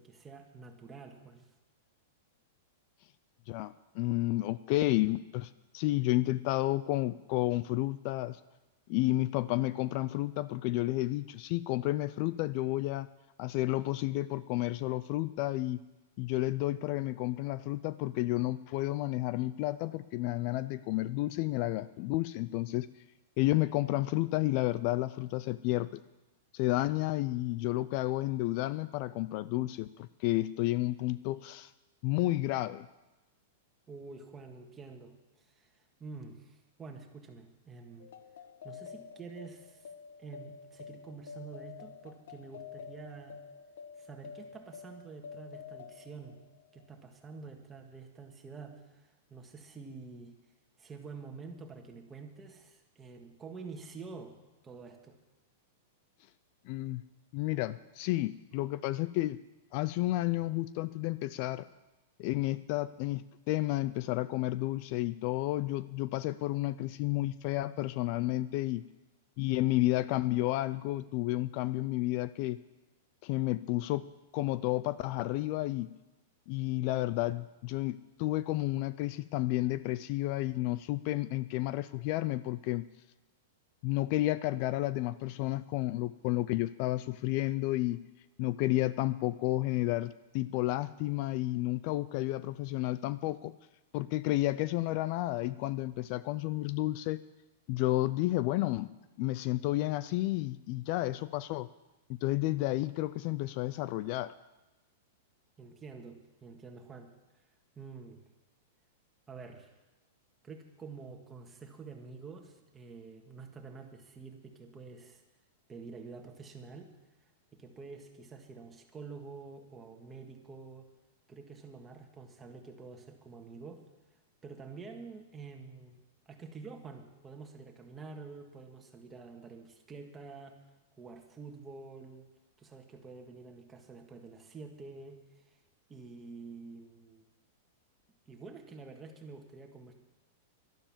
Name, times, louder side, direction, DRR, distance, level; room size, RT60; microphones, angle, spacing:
voice 1, 0.0-1.5 33.9-38.1 38.6-39.9 40.2-43.4 44.0-46.4 46.7-50.4 50.8-54.4 54.6-55.2 105.6-107.1 107.8-108.2 109.3-109.8 110.4-115.2 115.7-116.9 117.5-120.9 121.3-123.9 124.4-126.0 126.3-130.6 131.0-132.3 132.6-135.6 135.9-137.2 138.3-139.9, right 4 dB, 15° right, 3 dB, 1.8 m, -48 dB
voice 2, 3.5-8.4 8.9-13.1 13.4-15.8 16.2-22.9 23.4-26.0 26.5-31.7 32.0-32.9 56.7-57.0 57.3-59.4 59.7-61.7 62.2-68.9 69.4-72.6 73.2-74.1 74.3-76.0 76.5-82.9 83.8-88.1 88.4-93.5 93.9-97.2 97.7-98.9 99.2-101.7 102.2-104.3, left 17 dB, 45° left, 16 dB, 0.4 m, -31 dB
sound 1, 38.0-47.0, left 7 dB, 75° left, 1.2 m, -49 dB
12.0 x 12.0 x 7.3 m, 1.1 s
hypercardioid pair, 145°, 0 cm